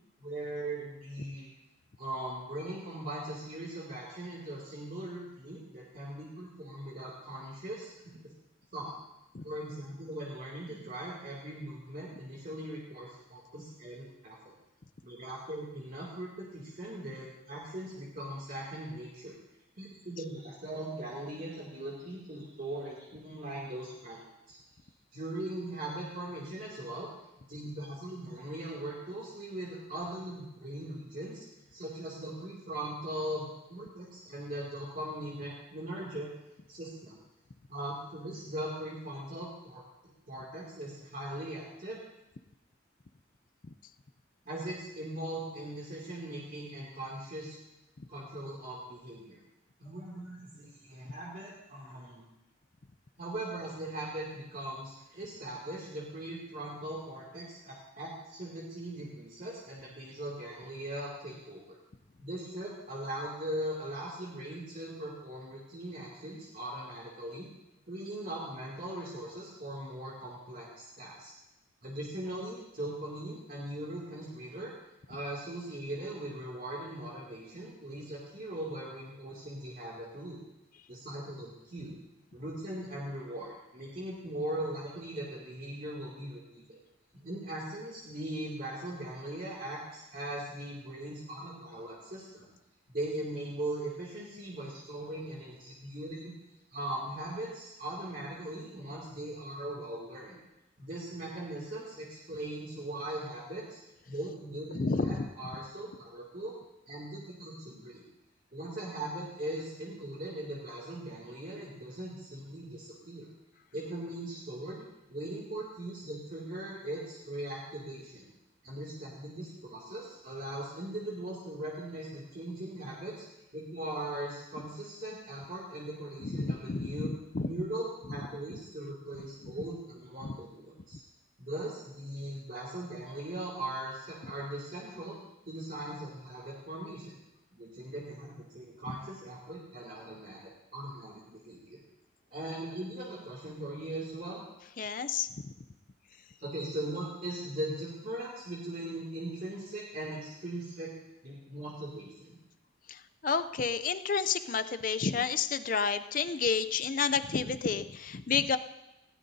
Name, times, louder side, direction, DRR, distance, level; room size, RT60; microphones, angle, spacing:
voice 1, 0.2-1.5 2.0-8.2 8.7-9.0 9.4-14.5 15.0-19.3 19.8-24.6 25.1-27.1 27.5-31.4 31.7-36.3 36.7-37.2 37.7-39.8 40.3-42.0 44.5-47.6 48.1-49.4 49.8-52.3 53.2-61.8 62.2-67.5 67.9-70.7 71.0-71.3 71.8-74.7 75.1-80.4 80.9-82.0 82.3-86.8 87.1-92.5 92.9-96.3 96.7-100.4 100.8-103.8 104.1-106.5 106.9-108.0 108.5-113.3 113.7-118.2 118.6-123.3 123.5-127.1 127.4-131.0 131.4-135.2 135.5-137.2 137.5-141.8 142.3-144.4 146.4-150.9 151.2-152.4, right 1 dB, 45° right, -4 dB, 2.5 m, -40 dB
voice 2, 104.7-105.3 126.2-127.1 127.3-127.5 144.8-145.3 152.9-153.0 153.2-158.6, left 5 dB, 45° left, 11 dB, 0.5 m, -30 dB
20.0 x 16.5 x 2.7 m, 0.93 s
head